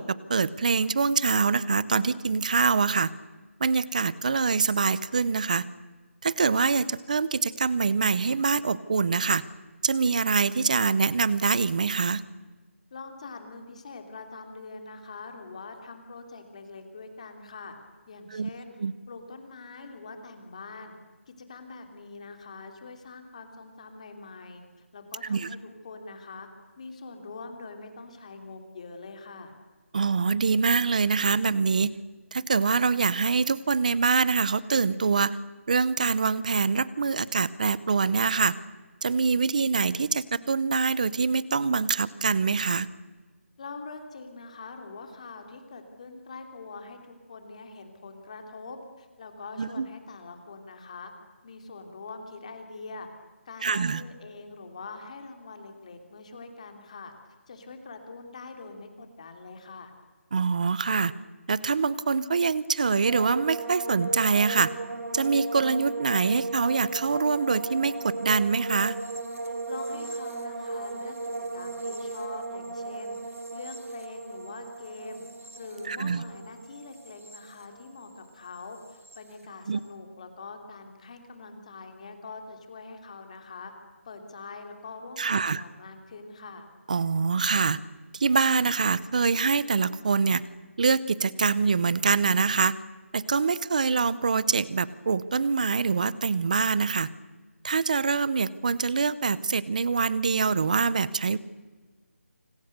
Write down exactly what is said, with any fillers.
กับเปิดเพลงช่วงเช้านะคะตอนที่กินข้าวอะค่ะบรรยากาศก็เลยสบายขึ้นนะคะถ้าเกิดว่าอยากจะเพิ่มกิจกรรมใหม่ๆให้บ้านอบอุ่นนะคะจะมีอะไรที่จะแนะนำได้อีกไหมคะลองจัดมือพิเศษประจำเดือนนะคะหรือว่าทำโปรเจกต์เล็กๆด้วยกันค่ะอย่างเช่นปลูกต้นไม้หรือว่าแต่งบ้านกิจกรรมแบบนี้นะคะช่วยสร้างความทรงจำใหม่ๆแล้วก็ทำให้ทุกคนนะคะมีส่วนร่วมโดยไม่ต้องใช้งบเยอะเลยค่ะ อ๋อดีมากเลยนะคะแบบนี้ถ้าเกิดว่าเราอยากให้ทุกคนในบ้านนะคะเขาตื่นตัวเรื่องการวางแผนรับมืออากาศแปรปรวนเนี่ยค่ะจะมีวิธีไหนที่จะกระตุ้นได้โดยที่ไม่ต้องบังคับกันไหมคะเล่าเรื่องจริงนะคะหรือว่าข่าวที่เกิดขึ้นใกล้ตัวให้ทุกคนเนี่ยเห็นผลกระทบแล้วก็ชวนให้แต่ละคนนะคะมีส่วนร่วมคิดไอเดียการยกมือเองหรือว่าให้รางวัลเล็กๆเมื่อช่วยกันค่ะจะช่วยกระตุ้นได้โดยไม่กดดันเลยค่ะ อ๋อค่ะแล้วถ้าบางคนเขายังเฉยหรือว่าไม่ค่อยสนใจอะค่ะจะมีกลยุทธ์ไหนให้เขาอยากเข้าร่วมโดยที่ไม่กดดันไหมคะลองให้เขานะคะเลือกกิจกรรมที่ชอบอย่างเช่นเลือกเพลงหรือว่าเกมหรือมอบหมายหน้าที่เล็กๆนะคะที่เหมาะกับเขาบรรยากาศสนุกแล้วก็การให้กำลังใจเนี่ยก็จะช่วยให้เขานะคะเปิดใจแล้วก็ร่วมกิจกรรค่ะ มมากขึ้นค่ะ อ๋อค่ะที่บ้านนะคะเคยให้แต่ละคนเนี่ยเลือกกิจกรรมอยู่เหมือนกันน่ะนะคะแต่ก็ไม่เคยลองโปรเจกต์แบบปลูกต้นไม้หรือว่าแต่งบ้านนะคะถ้าจะเริ่มเนี่ยควรจะเลือกแบบเสร็จในวันเดียวหรือว่าแบบใช้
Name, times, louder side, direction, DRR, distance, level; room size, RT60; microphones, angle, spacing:
voice 1, 0.0-3.1 3.6-5.6 6.2-9.4 9.8-12.2 18.3-18.5 18.8-18.9 25.3-25.5 29.9-31.9 32.3-35.4 35.7-38.5 39.0-42.9 49.6-49.9 53.6-54.0 60.3-61.1 61.5-64.7 65.1-69.0 75.9-76.2 79.7-79.8 85.2-85.6 86.9-87.8 88.1-90.4 90.8-92.7 93.1-97.1 97.6-101.4, right 5 dB, 35° right, 19 dB, 0.8 m, -24 dB
voice 2, 12.9-17.8 18.1-18.7 19.1-20.9 21.3-26.5 26.8-29.5 43.6-51.1 51.4-53.1 53.4-57.1 57.5-59.9 69.4-71.1 71.5-73.2 73.5-75.2 75.5-83.7 84.0-85.2 85.5-86.7, left 3 dB, 30° left, 5 dB, 3.1 m, -43 dB
sound 1, 63.0-78.3 78.5-79.2, right 3 dB, 75° right, 4.1 m, -36 dB
27.0 x 25.5 x 6.7 m, 1.3 s
figure-of-eight pair, 175°, 8 cm